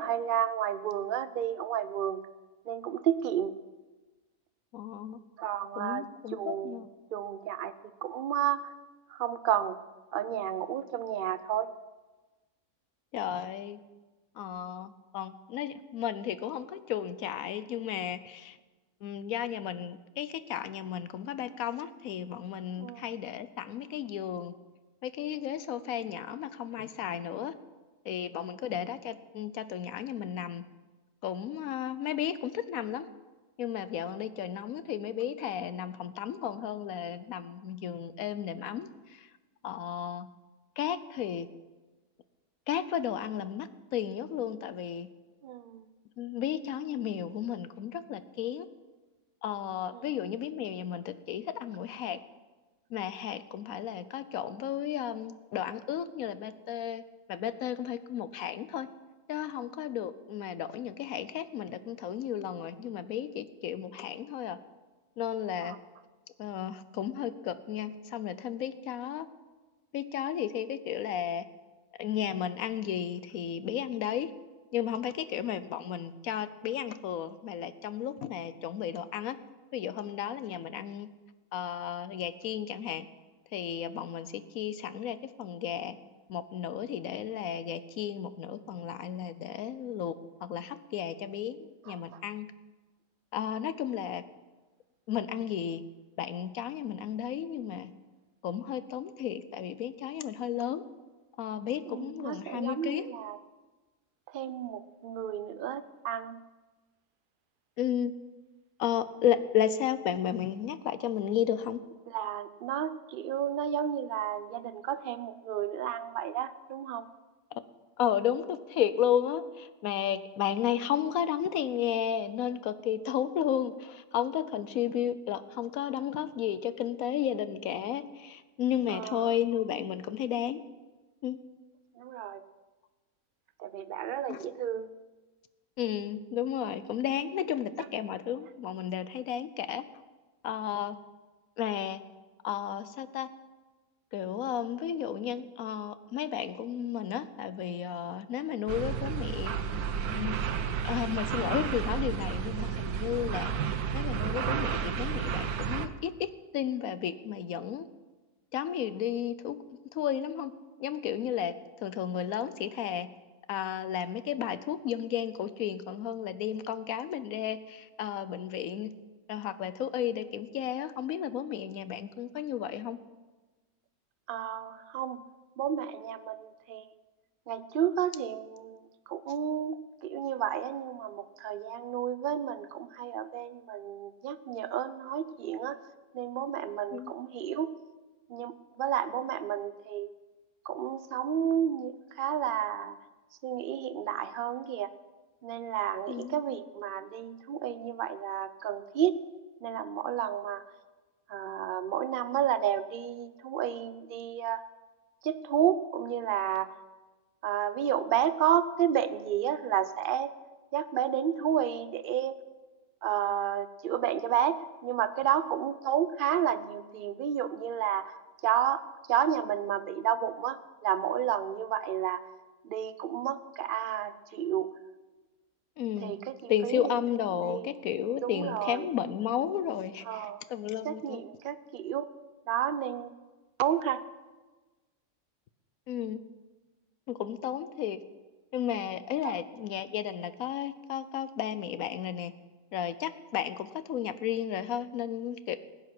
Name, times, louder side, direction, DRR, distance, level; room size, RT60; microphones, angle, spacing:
voice 1, 0.0-2.2 2.7-3.6 5.4-6.8 7.1-7.7 8.0-8.7 9.1-9.8 10.1-11.7 22.8-23.0 45.4-45.9 49.9-50.0 65.6-65.8 91.9-92.2 101.9-103.4 104.3-106.4 112.1-117.1 128.9-129.3 132.0-132.5 133.6-134.9 174.3-175.2 175.6-176.9 177.5-178.8 179.1-185.8 186.1-187.7 188.3-190.1 190.7-193.0 193.4-194.9 195.4-199.2 199.6-200.6 201.3-204.6 205.2-206.7 207.4-210.3 210.7-212.4 213.0-218.1 218.4-218.8 219.1-222.2 222.6-224.7 226.0-227.0 227.4-227.7 228.2-228.9 230.1-230.4 230.8-232.1 232.5-233.1 233.6-234.0 239.2-239.3, right 10 dB, 70° right, 14 dB, 0.5 m, -31 dB
voice 2, 4.7-5.2 5.8-6.9 13.1-13.8 14.4-18.6 19.0-24.5 25.0-27.5 28.0-30.6 31.2-33.1 33.6-39.3 39.6-40.3 40.8-41.5 42.7-45.1 46.2-48.7 49.4-52.2 52.9-57.0 57.3-58.9 59.3-64.6 65.2-65.8 66.4-69.3 69.9-71.4 72.0-74.3 74.7-79.4 79.7-81.1 81.5-83.1 83.5-86.0 86.3-90.1 90.4-92.5 93.3-94.2 95.1-95.8 96.2-97.9 98.4-100.8 101.4-103.1 107.8-108.1 108.8-111.8 117.5-117.6 118.0-130.6 131.2-131.4 134.3-134.4 135.8-139.8 140.4-141.0 141.6-142.0 142.4-143.3 144.1-149.5 150.1-150.4 150.8-153.5 153.9-157.9 158.5-159.6 159.9-160.5 160.8-161.5 161.8-163.1 163.5-168.9 169.3-173.0 186.9-187.1 196.1-196.4 225.8-226.1 226.5-231.2 235.9-236.2 237.1-238.0 238.5-242.3 242.7-245.6, left 10 dB, 75° left, 14 dB, 1.1 m, -33 dB
sound 1, 148.7-155.9, right 7 dB, 90° right, 1.3 m, -32 dB
15.5 x 9.6 x 6.0 m, 1.2 s
omnidirectional pair, 1.5 m